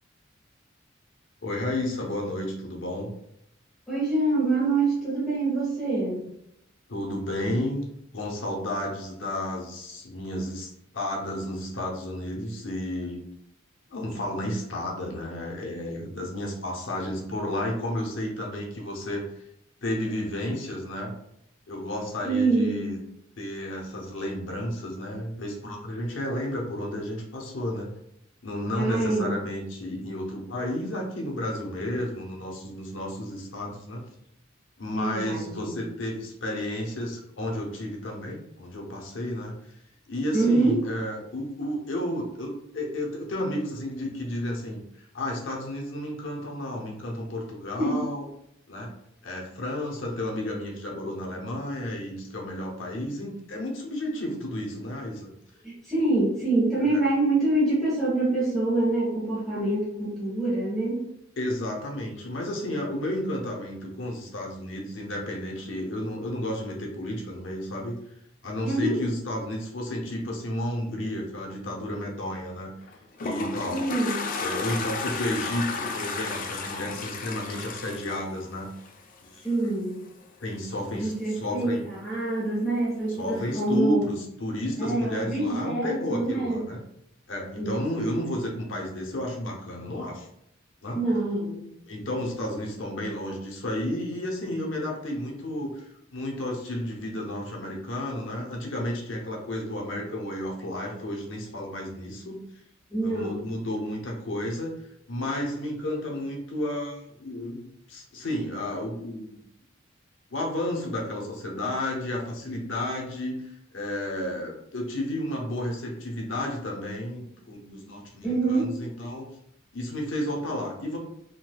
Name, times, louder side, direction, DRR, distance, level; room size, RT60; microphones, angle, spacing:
voice 1, 1.4-3.1 6.9-7.9 8.1-13.2 13.9-19.2 19.8-21.1 21.7-23.0 23.4-27.9 28.4-34.0 34.8-39.6 40.1-48.2 48.7-48.9 49.2-55.3 56.9-57.0 61.4-68.0 68.4-72.7 73.2-73.8 74.4-78.7 79.2-79.5 80.4-81.9 83.2-86.8 87.3-90.3 90.8-91.0 91.9-102.4 103.0-104.7 105.1-109.4 110.3-119.3 119.7-121.0, left 1 dB, 70° left, -1 dB, 0.8 m, -32 dB
voice 2, 3.9-6.3 22.2-22.9 28.7-29.4 34.9-35.8 40.3-40.8 47.8-48.1 55.6-61.1 68.6-69.1 73.7-74.2 79.4-80.1 80.9-84.0 84.8-86.7 87.6-87.8 90.9-91.7 102.9-103.5 118.2-118.8, right 2 dB, ahead, -9 dB, 1.1 m, -26 dB
Toilet flush, 72.8-79.2, left 4 dB, 45° left, 0.4 m, -33 dB
3.8 x 2.6 x 2.3 m, 0.77 s
head